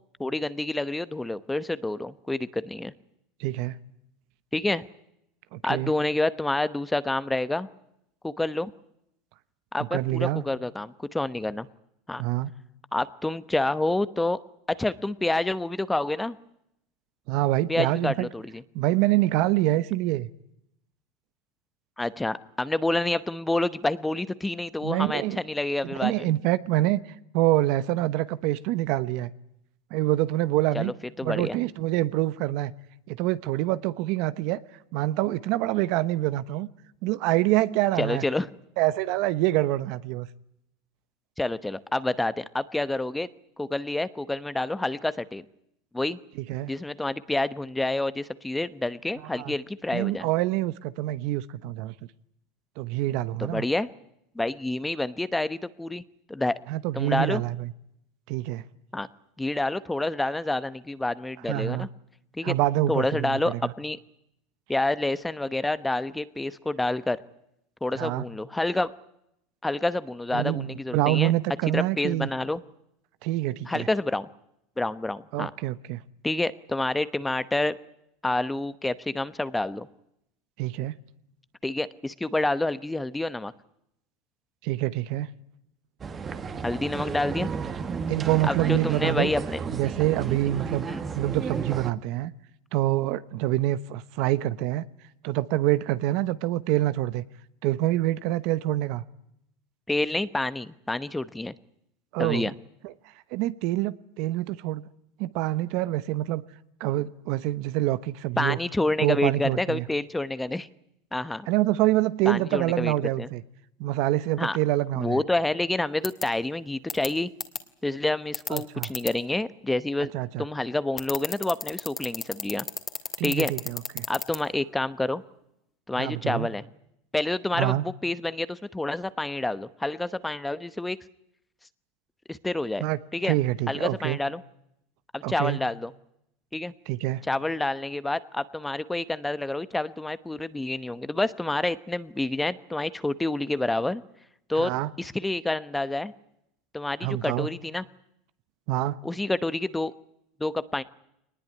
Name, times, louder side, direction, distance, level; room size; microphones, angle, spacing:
voice 1, 0.2-2.9 4.5-4.8 5.6-7.7 8.2-8.7 9.7-11.7 12.1-12.2 12.9-14.4 14.8-16.4 17.7-18.6 22.0-26.3 30.7-30.9 31.2-31.6 38.0-38.5 41.4-43.3 43.6-45.4 45.9-46.2 46.6-50.3 53.4-53.9 54.3-56.0 56.3-56.6 56.9-57.4 58.9-59.1 59.4-61.9 62.4-62.5 62.9-64.0 64.7-67.2 67.8-68.9 69.6-71.3 71.7-72.6 73.7-74.3 74.8-75.5 76.2-77.8 78.2-79.9 81.6-83.5 86.6-87.5 88.4-89.6 90.9-91.0 99.9-101.5 102.2-102.5 108.4-110.7 111.1-111.5 112.3-113.3 114.4-114.6 114.9-117.3 117.8-120.1 120.4-122.7 123.2-123.5 124.1-125.2 125.9-126.7 127.1-131.0 132.3-132.8 133.1-133.4 133.7-134.4 135.1-135.9 136.5-136.7 137.3-144.0 144.5-144.7 145.0-146.1 146.7-147.8 149.0-149.9 150.4-150.8, left 2 dB, 5° left, 0.9 m, -28 dB
voice 2, 3.4-3.8 5.5-5.9 9.9-10.4 12.2-12.5 17.3-18.3 18.7-20.3 24.8-25.4 26.0-27.0 27.3-29.3 29.9-30.9 31.2-32.7 33.1-34.6 34.9-36.7 37.0-38.2 38.8-40.3 46.4-46.7 49.4-49.5 49.9-51.9 52.8-53.6 56.7-57.7 58.3-58.6 61.5-61.9 62.4-63.7 67.9-68.3 70.3-72.3 73.2-73.9 75.3-76.0 80.6-81.0 84.6-85.3 88.1-89.3 89.7-92.3 92.7-94.9 95.2-97.2 97.6-99.0 102.1-102.5 102.8-102.9 103.3-104.9 105.2-106.4 106.8-108.6 109.0-109.9 111.5-113.4 113.8-115.2 118.5-118.9 120.1-120.4 123.2-124.1 125.9-126.5 127.5-127.8 132.8-133.0 133.2-134.2 135.2-135.6 136.9-137.2 144.5-144.9 147.0-147.5 148.7-149.0, right 16 dB, 60° right, 1.0 m, -26 dB
sound 1, 86.0-91.9, right 5 dB, 25° right, 1.5 m, -33 dB
sound 2, 116.0-116.2 116.9-117.1 117.4-117.6 118.3-119.1 121.0-124.4, left 6 dB, 25° left, 2.2 m, -31 dB
22.0 x 20.0 x 9.7 m
supercardioid pair, 120°, 0 cm